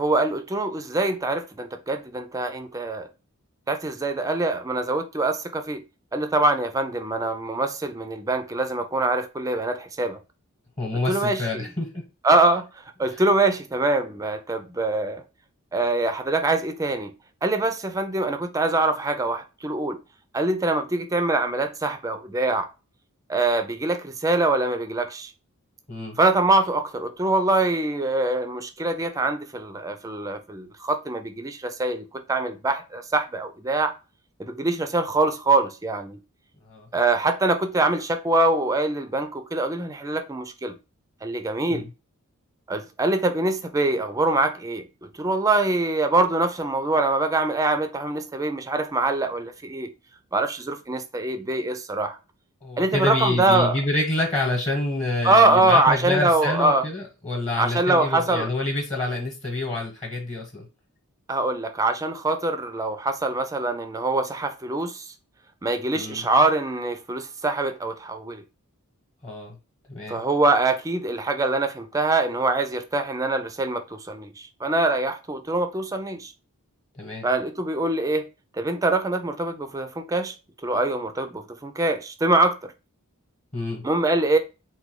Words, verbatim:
هو قال قُلت له: "إزاي أنت عرفت؟ ده أنت بجد ده أنت أنت عرفت إزاي ده؟" قال لي: "ما أنا زوّدت بقى الثقة فيه." قال لي: "طبعًا يا فندم، ما أنا ممثّل من البنك لازم أكون عارف كل بيانات حسابك." هو قُلت له: ممثّل فعلًا. "ماشي." آه، آه. قُلت له: "ماشي تمام، طب آآ حضرتك عايز إيه تاني؟" قال لي: "بس يا فندم أنا كنت عايز أعرف حاجة واحدة." قُلت له: "قُل." قال لي: "أنت لمّا بتيجي تعمل عمليات سحب أو إيداع آآ بييجي لك رسالة والّا ما بييجيلكش؟" إمم. فأنا طمّعته أكتر، قُلت له: "والله المشكلة ديّة عندي في ال في ال في الخط ما بييجيليش رسايل، كنت أعمل بح سحب أو إيداع ما بتجيليش رسايل خالص، خالص يعني. آه. آآ حتى أنا كنت عامل شكوى وقايل للبنك وكده، قالوا لي هنحل لك المشكلة." قال لي: "جميل." إمم. قلت قال لي: "طب إنستا باي أخباره معاك إيه؟" قُلت له: "والله برضه نفس الموضوع لمّا باجي أعمل أي عملية تحويل من إنستا باي مش عارف معلّق والّا في إيه، ما أعرفش ظروف إنستا إيه، باي إيه الصراحة." قال هو لي: "طب كده الرقم بي ده" بيجيب رجلك علشان آه، آه، يبعت لك عشان بقى لو رسالة آه، وكده، والّا عشان علشان لو إيه بال يعني حصل هو ليه بيسأل على إنستا باي وعلى الحاجات دي أصلًا؟ هاقول لك، عشان خاطر لو حصل مثلًا إن هو سحب فلوس، ما ييجيليش إمم. إشعار إن الفلوس اتسحبت أو اتحوّلت. آه، تمام. فهو أكيد الحاجة اللي أنا فهمتها إن هو عايز يرتاح إن أنا الرسايل ما بتوصلنيش، فأنا ريّحته وقُلت له: "ما بتوصلنيش." تمام. فلقيته بيقول لي إيه: "طب أنت الرقم ده مرتبط بفودافون كاش؟" قُلت له: "أيوه مرتبط بفودافون كاش." طمع أكتر. إمم. المهم قال لي إيه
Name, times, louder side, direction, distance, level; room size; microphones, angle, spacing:
voice 1, 0.0-3.1 3.7-5.8 6.1-10.2 11.1-11.7 12.2-12.6 13.0-15.2 15.7-17.1 17.4-20.0 20.3-22.7 23.3-25.3 26.2-33.9 34.4-36.2 36.9-40.7 41.2-41.9 42.7-49.9 50.3-52.2 52.8-53.8 55.2-56.8 57.6-58.5 61.3-65.1 65.6-68.4 70.1-76.3 77.2-78.2 78.6-80.3 80.6-82.7 83.8-84.4, right 2 dB, 15° right, 0.4 m, -24 dB
voice 2, 10.8-12.0 13.1-13.2 25.9-26.2 36.7-36.9 41.7-41.8 52.6-60.6 65.9-66.2 69.2-69.6 69.9-70.2 77.0-77.3 83.5-83.8, left 2 dB, 30° left, 1.1 m, -27 dB
4.0 x 2.3 x 4.5 m
head